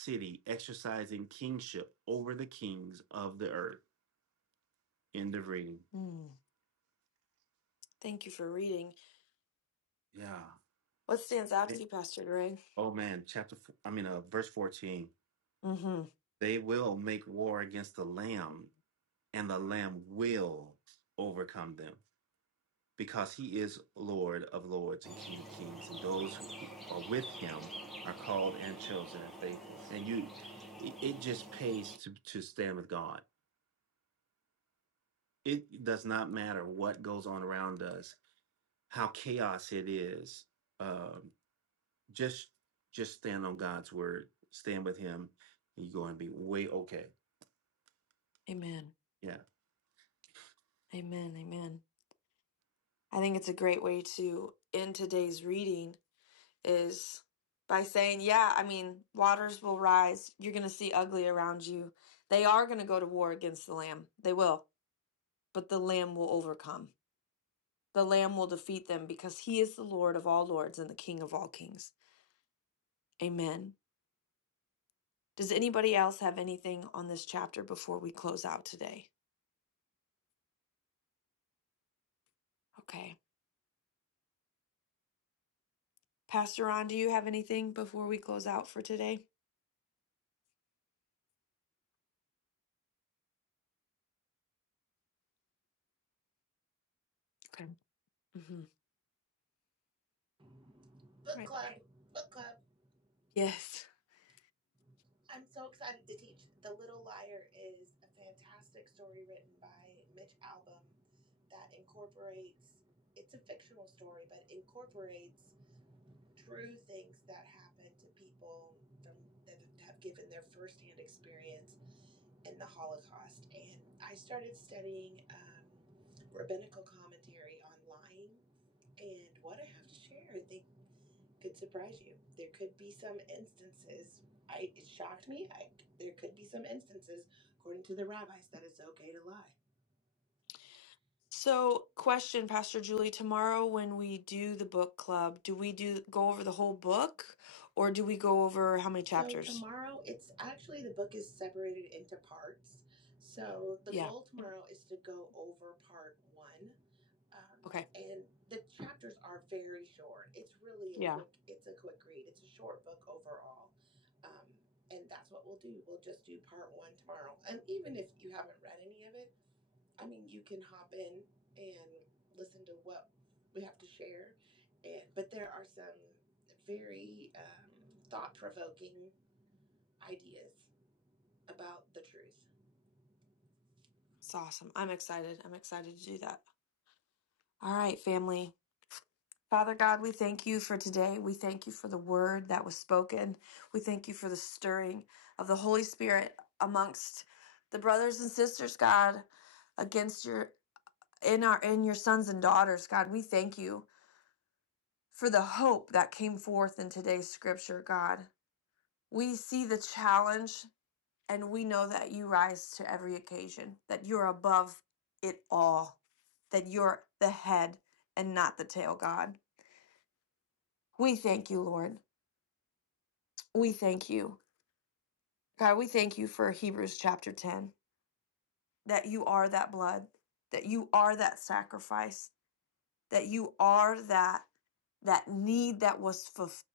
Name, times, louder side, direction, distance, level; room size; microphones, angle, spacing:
voice 1, 0.0-3.8 5.1-5.8 10.1-10.6 11.7-11.8 12.8-13.5 13.8-15.1 16.4-18.7 19.3-20.7 21.2-22.0 23.0-27.7 28.0-30.5 30.8-33.2 35.5-38.1 38.9-40.4 40.8-41.3 42.2-42.5 42.9-44.3 44.5-45.5 45.8-47.1 49.2-49.4 50.3-50.5, right 6 dB, 80° right, 0.3 m, -38 dB
voice 2, 5.9-6.3 8.0-8.9 11.1-12.6 15.6-16.1 48.5-48.9 50.9-51.8 53.1-56.0 56.6-57.2 57.7-61.9 62.3-64.6 65.5-66.9 67.9-71.9 73.2-73.7 75.4-79.0 82.9-83.1 86.3-89.2 98.3-98.7 101.4-101.5 103.4-103.9 141.3-149.4 153.9-154.1 157.7-157.8 161.0-161.2 184.3-186.4 187.6-188.5 188.9-189.0 189.5-195.0 195.4-196.3 196.6-199.2 199.8-200.5 201.2-203.8 205.2-208.3 209.1-210.7 211.3-214.7 215.2-215.9 216.5-217.8 218.2-219.4 221.0-222.0 223.5-224.4 225.6-227.7 228.9-230.1 230.5-232.3 233.1-234.4 235.0-236.6, left 8 dB, 80° left, 0.3 m, -32 dB
sound 1, 25.0-32.0, right 1 dB, ahead, 0.6 m, -48 dB
voice 3, 100.4-102.6 104.8-105.0 105.2-107.9 108.1-139.5 140.7-140.8 149.1-169.3 170.0-176.2 176.5-179.1 179.4-180.8 181.4-182.7 183.2-184.2, right 1 dB, 25° right, 0.8 m, -50 dB
6.2 x 2.6 x 2.4 m
head